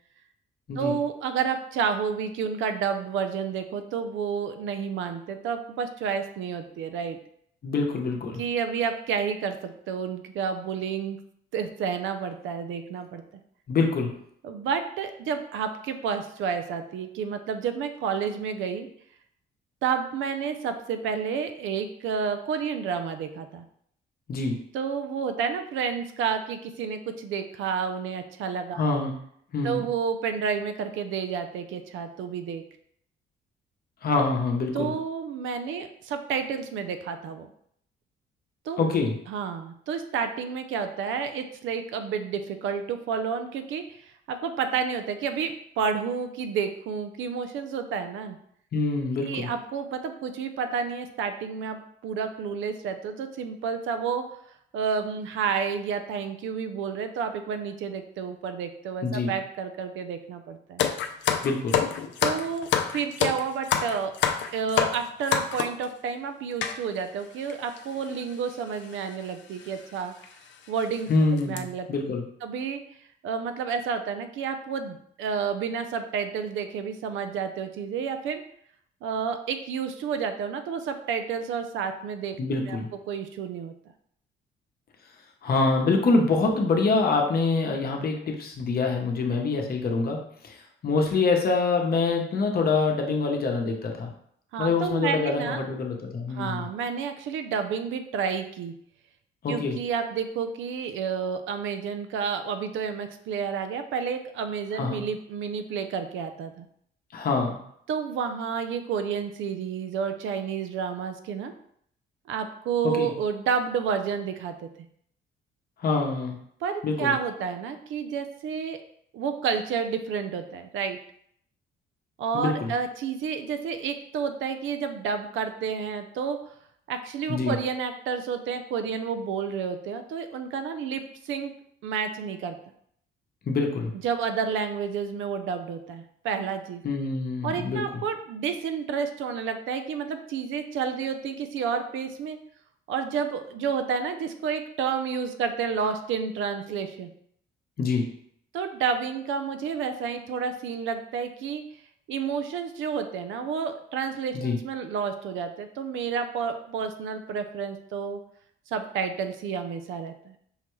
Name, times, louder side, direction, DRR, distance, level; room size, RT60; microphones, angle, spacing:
voice 1, 0.8-7.2 8.4-11.2 11.5-13.2 14.4-18.9 19.8-23.7 24.7-28.8 29.6-32.6 34.7-37.5 38.7-38.8 39.3-48.4 49.2-54.2 54.7-60.8 62.2-64.1 64.5-70.1 70.7-71.1 71.4-71.9 72.4-72.8 73.2-78.4 79.0-82.4 82.7-82.8 83.1-83.7 94.5-95.7 96.3-98.7 99.5-106.7 107.9-111.5 112.3-114.7 116.6-118.8 119.1-121.0 122.2-126.4 126.9-131.5 131.8-132.6 134.0-136.8 137.4-142.4 142.9-147.1 148.5-151.6 152.1-158.2 158.7-160.4, right 6 dB, 80° right, 8 dB, 0.5 m, -30 dB
voice 2, 7.6-8.4 13.7-14.1 24.3-24.6 28.7-29.2 29.5-29.9 34.0-34.9 38.8-39.2 48.7-49.5 59.0-59.3 61.4-61.8 71.1-72.2 82.4-82.9 85.4-94.1 94.6-96.7 99.4-99.8 104.8-105.0 107.1-107.6 112.8-113.1 115.8-116.4 116.8-117.1 122.3-122.7 127.3-127.6 133.5-133.9 136.8-137.8 147.8-148.1 154.3-154.6, left 3 dB, 50° left, 2 dB, 0.8 m, -25 dB
sound 1, 60.8-65.8 66.6-66.8 67.5-67.6 67.8-68.0 68.9-69.1 69.6-69.7 70.2-70.3 70.8-71.0 71.4-71.6, left 8 dB, 65° left, 0.5 m, -26 dB
5.5 x 2.2 x 3.1 m, 0.68 s
cardioid pair, 90°, 20 cm